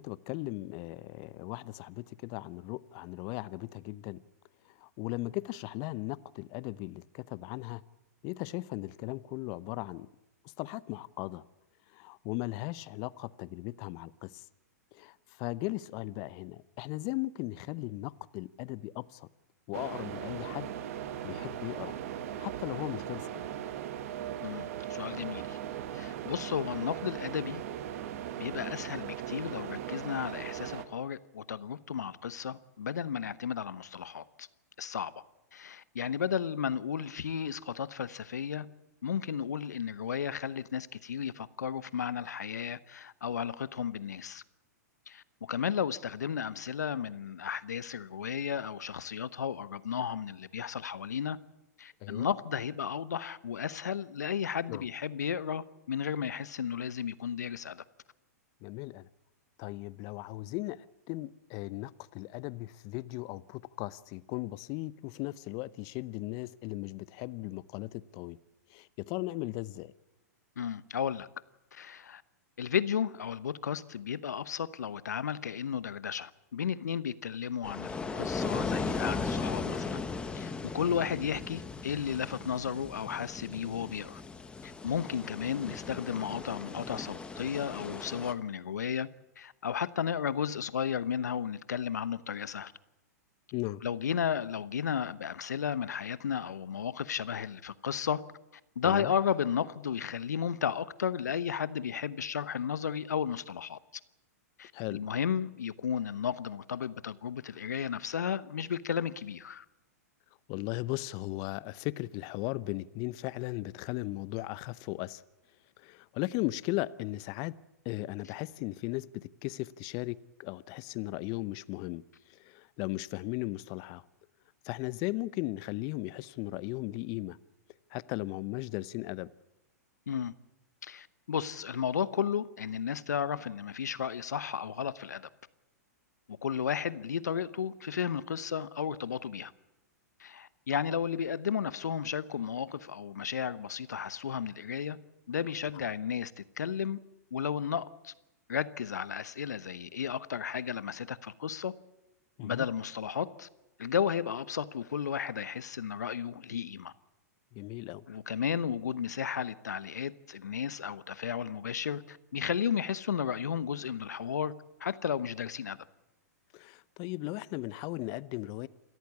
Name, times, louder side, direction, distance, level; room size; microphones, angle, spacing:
voice 1, 0.0-4.2 4.8-7.8 8.2-10.1 10.4-11.4 11.9-14.4 14.9-19.3 19.7-20.7 21.2-22.0 22.4-23.5 52.0-52.3 54.7-54.8 58.6-59.1 59.6-68.4 68.7-69.9 93.5-93.8 98.8-99.1 104.7-105.0 110.5-115.2 115.8-117.5 117.8-122.0 122.3-124.0 124.6-127.4 127.9-129.3 152.4-152.7 157.5-158.0 166.5-168.7, left 19 dB, 40° left, 0.7 m, -37 dB
sound 1, 19.7-30.8, right 10 dB, 55° right, 1.7 m, -39 dB
voice 2, 24.4-25.6 25.9-27.6 28.4-34.5 34.8-35.1 35.5-38.7 39.0-44.4 45.1-51.4 51.8-57.8 70.6-71.3 71.7-72.2 72.6-80.0 80.3-84.2 84.6-89.1 89.4-92.7 93.8-98.2 98.8-103.8 104.6-109.6 130.1-130.3 130.8-135.3 136.3-139.5 140.2-145.0 145.3-147.0 147.3-148.1 148.5-151.8 152.4-153.5 153.8-156.9 158.1-164.5 164.8-165.8, left 8 dB, 75° left, 0.9 m, -33 dB
sound 2, 77.6-88.3, left 4 dB, 10° left, 1.4 m, -37 dB
28.0 x 14.0 x 8.4 m
hypercardioid pair, 115°, 9 cm